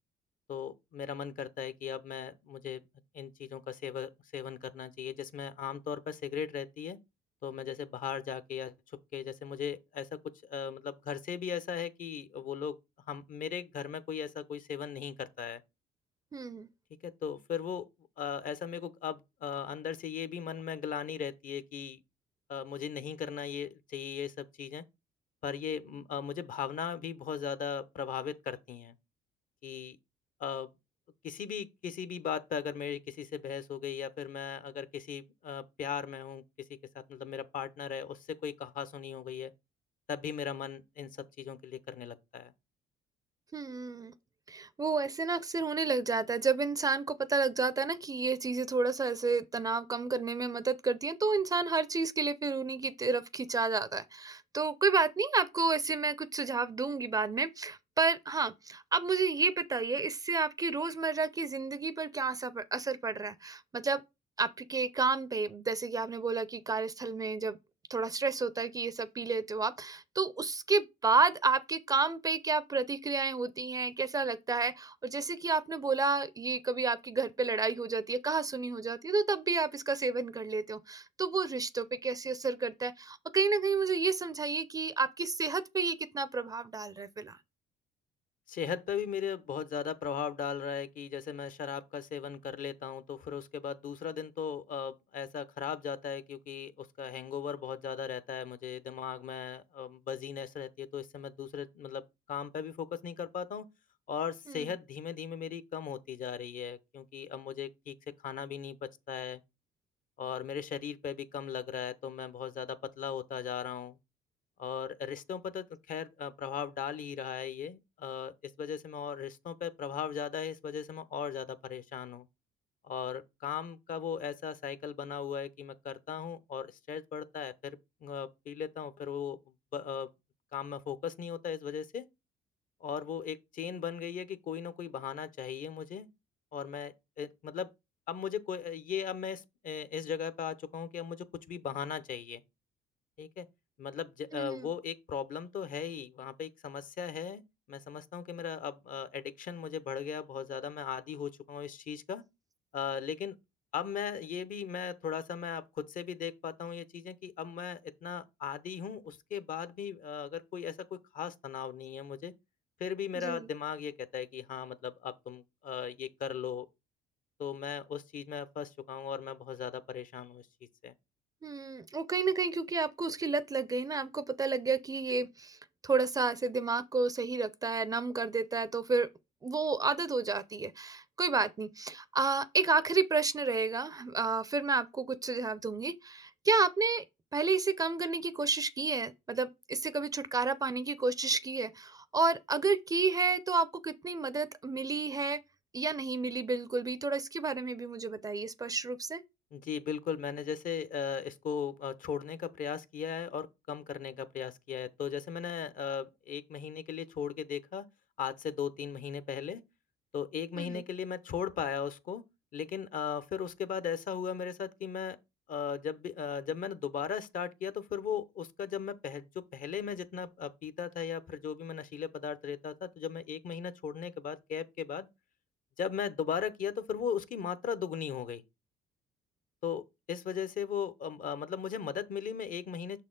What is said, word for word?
तो मेरा मन करता है कि अब मैं मुझे इन चीज़ों का सेव सेवन करना चाहिए जिसमें आम तौर पर सिगरेट रहती है, तो मैं जैसे बाहर जाके या छुप के जैसे मुझे ऐसा कुछ अ, मतलब घर से भी ऐसा है कि वो लोग हम मेरे घर में कोई ऐसा कोई सेवन नहीं करता है। हुँ, हुँ। ठीक है, तो फिर वो अ, ऐसा मेरे को अब अ, अंदर से ये भी मन में ग्लानि रहती है कि अ, मुझे नहीं करना ये चाहिए ये सब चीज़ें, पर ये उम, अ, मुझे भावना भी बहुत ज़्यादा प्रभावित करती हैं कि अ, किसी भी किसी भी बात पे अगर मेरी किसी से बहस हो गई या फिर मैं अगर किसी अ, प्यार में हूँ किसी के साथ मतलब मेरा पार्टनर है, उससे कोई कहा-सुनी हो गई है, तब भी मेरा मन इन सब चीज़ों के लिए करने लगता है। हुँ, हुँ, हुँ। वो ऐसे ना अक्सर होने लग जाता है, जब इंसान को पता लग जाता है ना कि ये चीज़ें थोड़ा-सा ऐसे तनाव कम करने में मदद करती हैं, तो इंसान हर चीज़ के लिए फिर उन्हीं की तरफ खिंचा जाता है। तो कोई बात नहीं, आपको ऐसे मैं कुछ सुझाव दूँगी बाद में। पर हाँ, आप मुझे ये बताइए इससे आपकी रोज़मर्रा की ज़िंदगी पर क्या असा प असर पड़ रहा है? मतलब आपके काम पे, जैसे कि आपने बोला कि कार्यस्थल में जब थोड़ा स्ट्रेस होता है कि ये सब पी लेते हो आप, तो उसके बाद आपके काम पे क्या प्रतिक्रियाएँ होती हैं? कैसा लगता है? और जैसे कि आपने बोला ये कभी आपके घर पे लड़ाई हो जाती है, कहा-सुनी हो जाती है, तो तब भी आप इसका सेवन कर लेते हो। तो वो रिश्तों पे कैसे असर करता है? और कहीं न कहीं मुझे ये समझाइए कि आपकी सेहत पे ये कितना प्रभाव डाल रहा है फिलहाल? सेहत पे भी मेरे बहुत ज़्यादा प्रभाव डाल रहा है कि जैसे मैं शराब का सेवन कर लेता हूँ, तो फिर उसके बाद दूसरा दिन तो अ, ऐसा खराब जाता है क्योंकि उसका हैंगओवर बहुत ज़्यादा रहता है, मुझे दिमाग में अ, बज़ीनेस रहती है, तो इससे मैं दूसरे मतलब काम पे भी फ़ोकस नहीं कर पाता हूँ और हुँ, सेहत धीमे-धीमे मेरी कम होती जा रही है क्योंकि अब मुझे ठीक से खाना भी नहीं पचता है और मेरे शरीर पे भी कम लग रहा है, तो मैं बहुत ज़्यादा पतला होता जा रहा हूँ। और रिश्तों पर तो ख़ैर अ, प्रभाव डाल ही रहा है ये अ, इस वजह से मैं और रिश्तों पे प्रभाव ज़्यादा है, इस वजह से मैं और ज़्यादा परेशान हूँ। और काम का वो ऐसा साइकिल बना हुआ है कि मैं करता हूँ और स्ट्रेस बढ़ता है, फिर अ, पी लेता हूँ, फिर वो ब अ, काम में फ़ोकस नहीं होता इस वजह से और वो एक चेन बन गई है कि कोई न कोई बहाना चाहिए मुझे और मैं अ, मतलब अब मुझे कोई अ, ये अब मैं इस अ, इस जगह पे आ चुका हूँ कि अब मुझे कुछ भी बहाना चाहिए। ठीक है? मतलब ज अ, हुँ, वो एक प्रॉब्लम तो है ही, वहाँ पे एक समस्या है। मैं समझता हूँ कि मेरा अब अ, एडिक्शन मुझे बढ़ गया बहुत ज़्यादा, मैं आदी हो चुका हूँ इस चीज़ का। अ, लेकिन अब मैं ये भी मैं थोड़ा-सा मैं अब खुद से भी देख पाता हूँ ये चीज़ें कि अब मैं इतना आदी हूँ, उसके बाद भी अ, अगर कोई ऐसा कोई ख़ास तनाव नहीं है मुझे, फिर भी मेरा जी। दिमाग ये कहता है कि हाँ, मतलब अब तुम अ, ये कर लो। तो मैं उस चीज़ में फँस चुका हूँ और मैं बहुत ज़्यादा परेशान हूँ इस चीज़ से। हुँ, और कहीं न कहीं क्योंकि आपको उसकी लत लग गई ना, आपको पता लग गया कि ये थोड़ा-सा ऐसे दिमाग को सही रखता है, नम कर देता है, तो फिर वो आदत हो जाती है। कोई बात नहीं। अ, एक आखिरी प्रश्न रहेगा, अ, फिर मैं आपको कुछ सुझाव दूँगी। क्या आपने पहले इसे कम करने की कोशिश की है? मतलब इससे कभी छुटकारा पाने की कोशिश की है? और अगर की है, तो आपको कितनी मदद मिली है या नहीं मिली बिल्कुल भी? थोड़ा इसके बारे में भी मुझे बताइए स्पष्ट रूप से। जी, बिल्कुल, मैंने जैसे अ, इसको अ, छोड़ने का प्रयास किया है और कम करने का प्रयास किया है। तो जैसे मैंने अ, एक महीने के लिए छोड़ के देखा, आज से दो तीन महीने पहले। तो एक हुँ, महीने हुँ। के लिए मैं छोड़ पाया उसको, लेकिन अ, फिर उसके बाद ऐसा हुआ मेरे साथ कि मैं अ, जब भी अ, जब मैंने दोबारा स्टार्ट किया, तो फिर वो उसका जब मैं पह जो पहले मैं जितना अ, पीता था या फिर जो भी मैं नशीले पदार्थ लेता था, तो जब मैं एक महीना छोड़ने के बाद, गैप के बाद, जब मैं दोबारा किया, तो फिर वो उसकी मात्रा दुगनी हो गई। तो इस वजह से वो अम, अ, मतलब मुझे मदद मिली, मैं एक महीने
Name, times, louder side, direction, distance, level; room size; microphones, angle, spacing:
voice 1, 0.5-2.8 3.1-7.0 7.4-8.7 9.1-10.1 10.4-12.8 13.1-15.6 17.0-17.9 18.2-22.0 22.5-24.8 25.4-28.9 29.6-30.0 30.4-30.7 31.2-36.4 37.1-39.5 40.1-41.1 41.4-42.5 88.5-103.7 104.1-107.9 108.2-109.4 110.2-114.0 114.6-122.3 122.8-129.4 129.7-130.1 130.5-132.1 132.8-136.1 136.5-137.7 138.1-142.4 143.2-143.5 143.8-147.4 147.7-152.2 152.7-153.4 153.7-162.3 162.8-166.7 167.4-170.4 170.8-170.9 199.5-207.8 208.2-209.6 210.1-212.2 212.5-215.2 215.5-225.1 225.8-228.4 229.6-233.0, left 8 dB, 55° left, 0.6 m, -37 dB
voice 2, 16.3-16.7 43.5-44.1 44.5-64.0 64.4-67.6 67.9-87.4 104.5-104.7 144.3-144.7 163.2-163.5 171.4-175.6 175.8-179.1 179.4-187.0 187.3-195.4 195.7-199.2 210.6-210.8, right 4 dB, 20° right, 0.4 m, -31 dB
6.1 x 4.1 x 3.7 m
cardioid pair, 110°, 17 cm